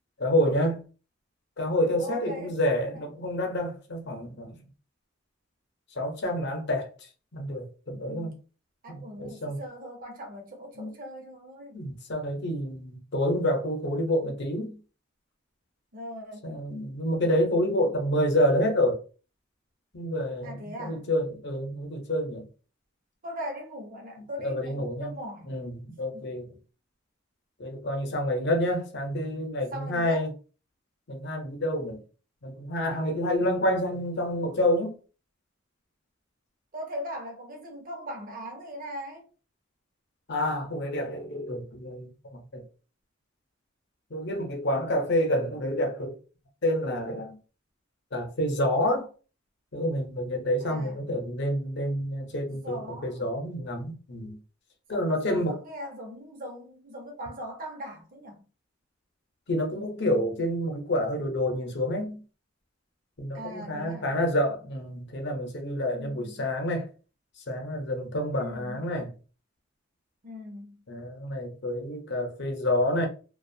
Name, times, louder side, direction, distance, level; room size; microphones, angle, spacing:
voice 1, 0.2-0.8 1.6-4.6 6.0-6.9 7.3-8.3 8.9-9.6 10.8-10.9 11.7-14.8 16.4-19.0 19.9-22.5 24.2-25.1 25.5-26.5 27.6-30.3 31.1-32.0 32.4-35.0 40.3-42.6 44.1-46.2 46.6-47.4 48.1-49.1 49.7-54.4 54.9-55.6 59.5-62.2 63.2-66.9 67.5-69.1 70.9-73.1, left 1 dB, 60° left, 0.7 m, -28 dB
voice 2, 2.0-3.1 8.1-8.4 8.8-11.8 15.9-16.5 20.4-21.1 23.2-26.3 29.7-30.3 36.7-39.3 50.6-51.0 52.5-53.3 54.9-58.4 63.3-64.1 65.9-66.5 68.3-68.8 70.2-70.8, equal, 45° right, 0.8 m, -40 dB
2.4 x 2.3 x 2.6 m
head